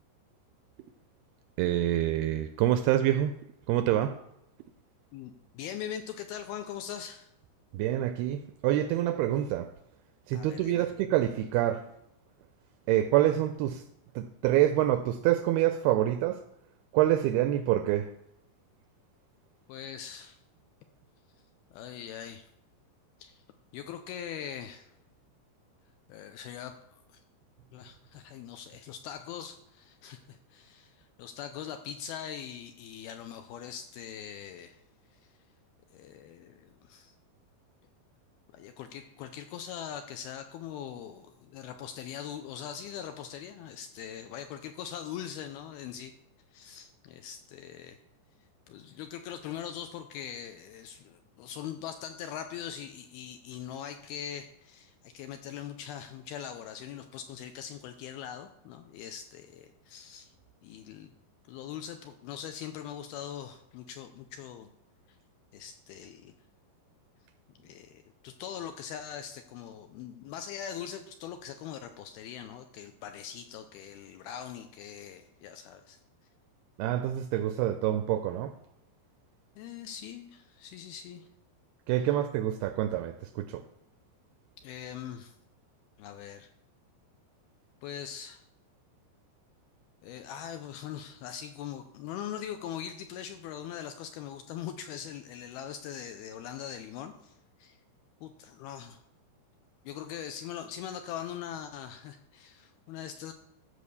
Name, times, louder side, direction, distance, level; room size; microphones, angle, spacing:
voice 1, 1.6-3.4 3.7-4.2 7.7-9.7 10.3-11.9 12.9-13.8 14.2-16.4 16.9-18.1 76.8-78.6 81.9-83.6, right 12 dB, 85° right, 2.3 m, -26 dB
voice 2, 5.1-7.3 10.3-10.9 19.7-20.4 21.7-22.5 23.2-23.4 23.7-24.9 26.1-26.8 27.1-27.2 27.7-34.8 35.1-35.2 35.9-37.2 38.5-46.1 46.5-48.0 48.7-60.3 60.6-61.1 61.5-64.7 65.5-66.3 67.6-76.0 79.6-81.3 84.6-85.3 86.0-86.5 87.8-88.4 90.0-97.8 98.2-99.0 99.9-103.3, left 9 dB, 85° left, 2.3 m, -41 dB
14.5 x 5.2 x 6.9 m
omnidirectional pair, 5.0 m